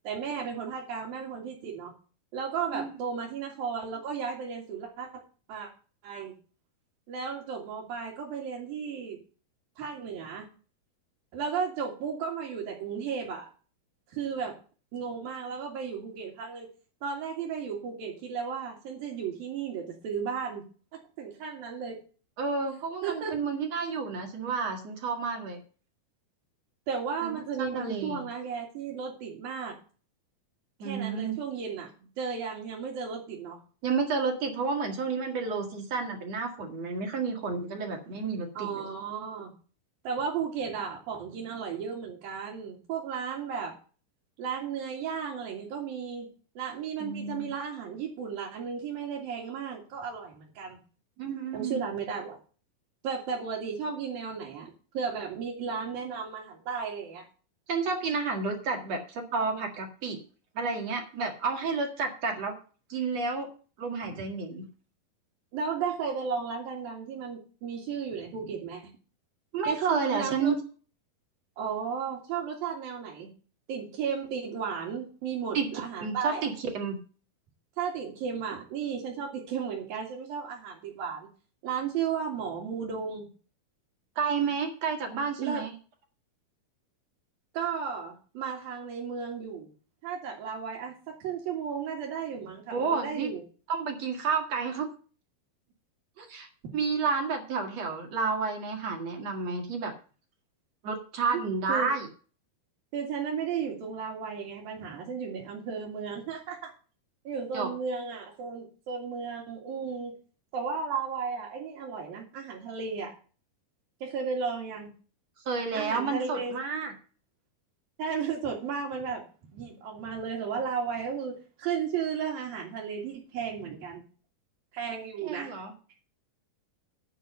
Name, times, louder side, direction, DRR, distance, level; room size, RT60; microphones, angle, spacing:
voice 1, 0.0-1.9 2.3-5.1 5.5-5.7 6.0-6.3 7.1-9.2 9.8-10.5 11.3-13.5 14.1-14.6 14.9-16.7 17.0-20.6 20.9-22.0 23.0-23.4 26.9-29.8 30.8-31.9 32.2-33.6 38.6-39.5 40.0-43.7 44.4-46.3 46.6-50.8 51.5-52.4 53.0-57.2 65.5-68.8 69.6-70.6 71.6-73.3 73.7-76.5 77.8-81.3 81.6-83.3 85.4-85.7 87.5-89.7 90.0-93.4 101.3-101.4 101.7-101.9 102.9-106.7 107.3-110.2 110.5-113.2 114.0-114.9 115.7-116.5 118.0-119.3 119.5-124.0 124.7-125.5, right 6 dB, 70° right, -4 dB, 3.9 m, -34 dB
voice 2, 22.4-25.6 27.2-27.3 27.6-28.3 30.8-31.4 33.8-38.9 47.0-47.5 51.2-51.8 57.7-60.2 60.5-62.5 62.9-63.5 63.8-64.7 69.5-70.5 75.5-75.7 76.0-77.0 84.2-85.7 92.7-93.3 93.7-94.9 96.2-96.5 96.7-99.9 100.8-102.1 107.5-107.7 115.5-116.9 125.2-125.7, right 5 dB, 50° right, 3 dB, 2.6 m, -30 dB
11.0 x 6.0 x 6.8 m, 0.37 s
omnidirectional pair, 4.4 m